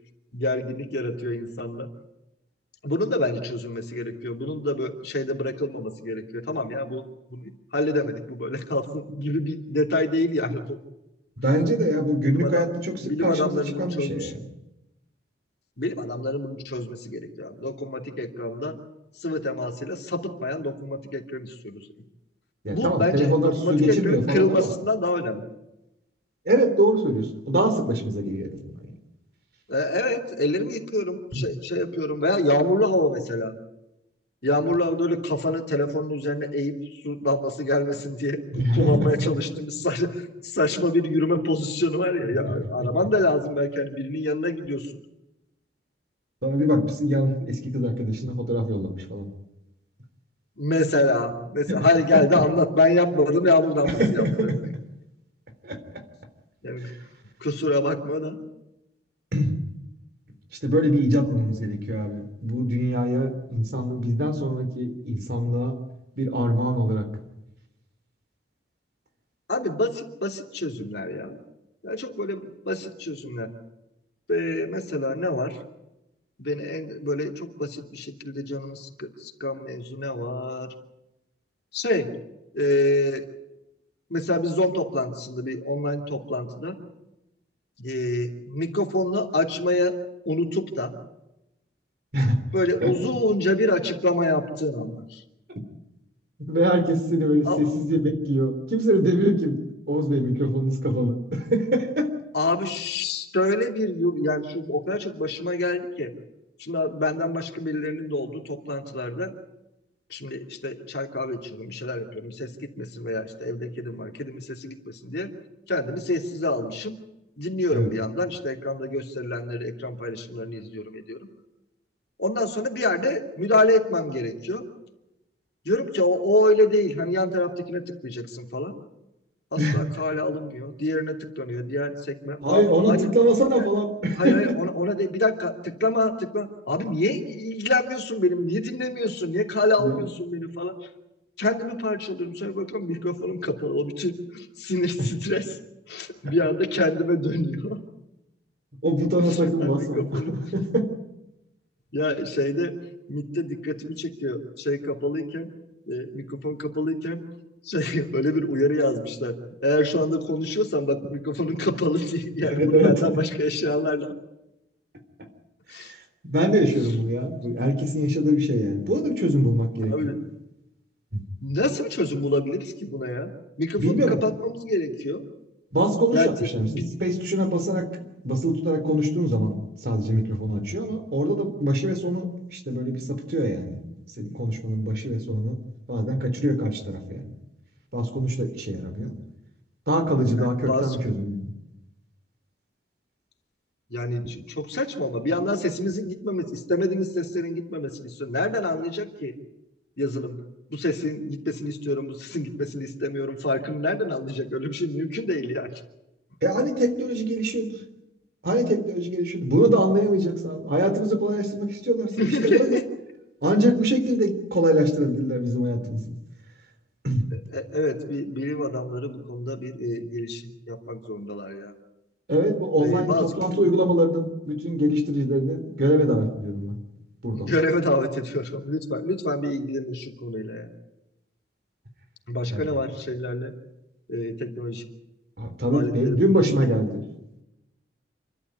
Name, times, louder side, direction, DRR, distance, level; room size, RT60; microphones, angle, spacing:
voice 1, 0.3-1.9 2.8-7.0 7.3-10.8 12.3-12.7 13.0-14.3 15.8-18.8 19.2-21.8 22.7-25.5 29.7-33.6 34.4-36.7 37.0-44.9 50.6-54.5 56.6-56.9 57.4-58.4 69.5-71.4 71.8-73.5 74.3-75.6 76.4-80.7 81.7-82.1 82.5-83.2 84.1-86.8 87.8-89.9 90.2-90.9 92.5-95.2 97.4-97.6 102.3-106.1 106.6-109.3 110.1-112.5 112.8-115.3 115.7-117.0 117.4-121.2 122.2-124.7 125.6-128.8 129.5-133.1 134.2-140.7 141.4-145.6 145.9-147.8 149.2-150.3 151.9-152.7 153.1-155.5 155.9-157.2 157.6-164.1 165.7-165.9 169.9-170.2 171.4-173.3 173.6-175.2 176.1-176.9 188.9-189.2 190.4-191.0 193.9-199.3 200.0-200.4 200.7-205.7 212.2-212.8 217.3-221.7 222.8-223.7 227.3-230.7 232.3-233.5 234.1-234.9 235.7-236.8, left 1 dB, 65° left, 2 dB, 3.0 m, -26 dB
voice 2, 11.4-12.9 13.2-14.4 22.6-24.7 26.5-28.8 31.3-31.4 38.5-39.3 42.4-42.9 46.4-49.3 52.3-52.4 54.0-54.5 55.6-55.8 59.3-59.6 60.6-65.7 66.2-67.1 92.1-92.4 92.8-92.9 96.5-99.6 99.9-102.1 117.7-117.9 129.6-129.8 132.4-134.5 139.8-140.1 148.8-150.2 150.5-150.9 162.4-163.2 166.2-170.1 171.1-171.2 173.8-174.2 175.7-176.7 177.0-177.9 178.2-179.6 179.8-183.8 184.2-185.6 185.9-187.3 187.9-189.1 189.9-191.5 206.4-207.7 208.4-212.8 213.4-216.1 217.0-217.2 222.3-226.8 227.2-227.5 232.5-232.7 235.4-237.0, equal, 60° right, 9 dB, 3.7 m, -23 dB
28.5 x 12.5 x 9.6 m, 0.90 s
head